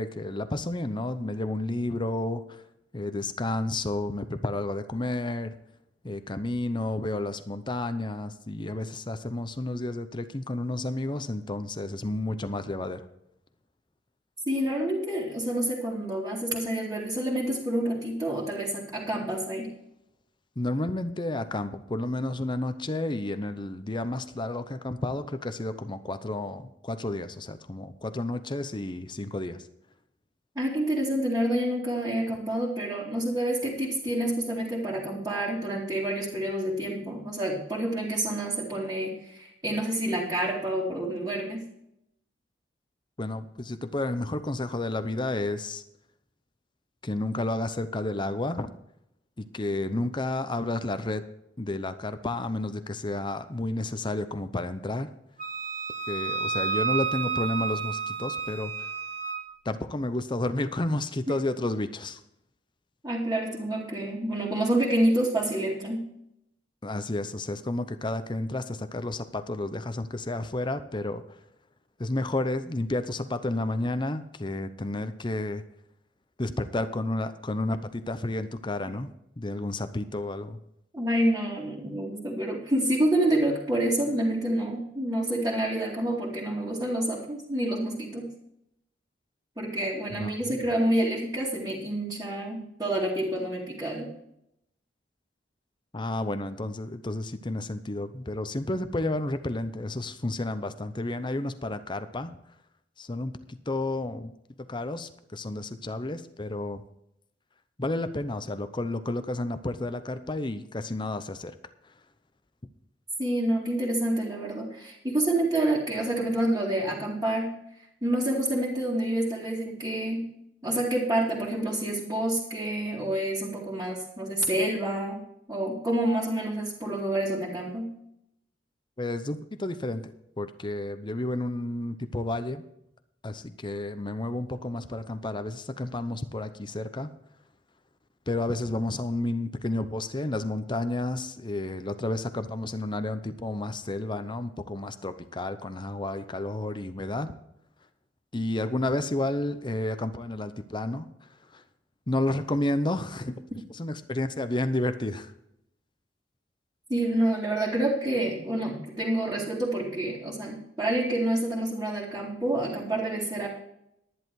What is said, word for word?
que la paso bien, ¿no? Me llevo un libro, eh, descanso, me preparo algo de comer, eh, camino, veo las montañas y a veces hacemos unos días de trekking con unos amigos, entonces es mucho más llevadero. Sí, normalmente, o sea, no sé, cuando vas a estas áreas verdes, ¿solamente es por un ratito o tal vez ac- acampas ahí? Normalmente acampo por lo menos una noche y en el día más largo que he acampado creo que ha sido como cuatro, cuatro días, o sea, como cuatro noches y cinco días. Ah, qué interesante, la verdad yo nunca he acampado, pero no sé, ¿sabes qué tips tienes justamente para acampar durante varios periodos de tiempo? O sea, por ejemplo, ¿en qué zona se pone, eh, no sé si la carpa o por dónde duermes? Bueno, pues yo te puedo dar el mejor consejo de la vida es que nunca lo hagas cerca del agua y que nunca abras la red de la carpa a menos de que sea muy necesario como para entrar. Porque, o sea, yo no le tengo problema a los mosquitos, pero tampoco me gusta dormir con mosquitos y otros bichos. Ah, claro, supongo que, bueno, como son pequeñitos, fácil entran. Así es, o sea, es como que cada que entras te sacas los zapatos, los dejas aunque sea afuera, pero es mejor es limpiar tu zapato en la mañana que tener que despertar con una, con una patita fría en tu cara, ¿no? De algún sapito o algo. Ay, no, no me gusta, pero sí, justamente creo que por eso realmente no, no soy tan ávida como porque no me gustan los sapos ni los mosquitos. Porque, bueno, a mí yo soy No. creo muy alérgica, se me hincha toda la piel cuando me pica algo. Ah, bueno, entonces, entonces sí tiene sentido, pero siempre se puede llevar un repelente, esos funcionan bastante bien. Hay unos para carpa, son un poquito, un poquito caros, que son desechables, pero vale la pena, o sea, lo, col- lo colocas en la puerta de la carpa y casi nada se acerca. Sí, no, qué interesante, la verdad. Y justamente ahora que, o sea, que me lo de acampar, no sé justamente dónde vives, tal vez en qué, o sea, qué parte, por ejemplo, si es bosque o es un poco más, no sé, selva, o cómo más o menos es por los lugares donde acampan. Pues es un poquito diferente, porque yo vivo en un tipo valle, así que me muevo un poco más para acampar. A veces acampamos por aquí cerca, pero a veces vamos a un min- pequeño bosque en las montañas. Eh, la otra vez acampamos en un área un tipo más selva, ¿no? Un poco más tropical, con agua y calor y humedad. Y alguna vez igual eh, acampado en el altiplano. No lo recomiendo, es una experiencia bien divertida. Sí, no, la verdad creo que, bueno, tengo respeto porque, o sea, para alguien que no está tan acostumbrado al campo, acampar debe ser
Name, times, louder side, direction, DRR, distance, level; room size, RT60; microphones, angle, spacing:
voice 1, 0.0-2.6 2.9-5.6 6.0-13.0 20.6-29.7 43.2-45.8 47.0-48.7 49.4-51.3 51.6-55.1 56.1-58.9 59.6-62.2 66.8-71.4 72.0-75.6 76.4-80.6 90.2-90.6 95.9-102.4 103.0-104.3 104.6-106.8 107.8-111.6 129.0-132.6 133.2-137.1 138.3-147.3 148.3-151.6 152.1-153.4 153.7-155.3, left 2 dB, 25° left, 10 dB, 0.7 m, -31 dB
voice 2, 14.5-19.7 30.6-41.7 63.0-66.1 80.9-88.3 89.6-94.1 113.2-117.5 118.0-120.3 120.6-125.2 125.5-127.9 156.9-163.5, right 1 dB, 15° right, -7 dB, 2.5 m, -28 dB
Wind instrument woodwind instrument, 55.4-59.4, right 5 dB, 45° right, 1.8 m, -30 dB
11.0 x 10.5 x 4.7 m, 0.78 s
head